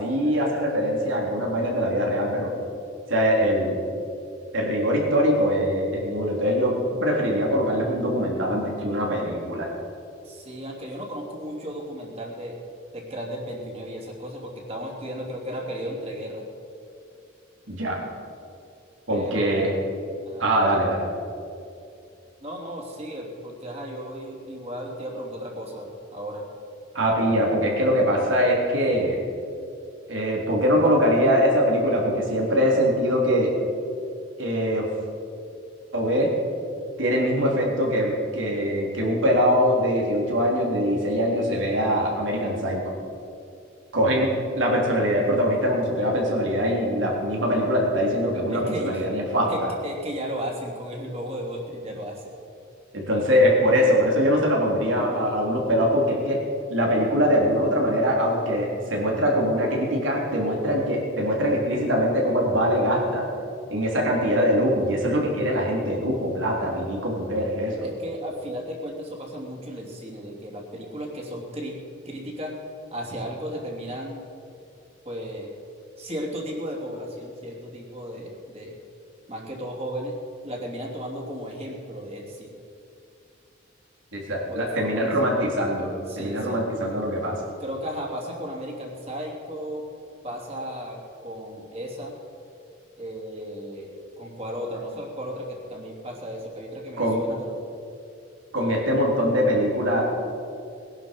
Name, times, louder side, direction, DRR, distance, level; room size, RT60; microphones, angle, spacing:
voice 1, 0.0-2.5 3.1-3.8 4.5-9.7 17.7-18.0 19.1-19.7 20.4-21.1 26.9-29.2 30.1-33.5 34.4-34.9 35.9-36.3 37.0-42.8 43.9-49.5 52.9-56.4 56.7-63.2 63.7-67.9 84.1-87.4 97.0-97.2 98.5-100.0, equal, 80° right, -2 dB, 3.6 m, -23 dB
voice 2, 10.2-12.6 12.9-16.4 19.1-19.7 20.3-20.4 22.4-26.4 48.5-49.0 49.5-52.2 67.8-71.8 72.0-72.6 72.9-74.2 75.0-75.5 76.0-78.8 79.3-80.2 80.4-82.5 84.5-85.3 86.1-86.6 87.6-89.9 90.2-92.1 93.0-93.9 94.2-97.6, equal, 30° right, -1 dB, 2.9 m, -34 dB
20.5 x 11.0 x 5.3 m, 2.6 s
head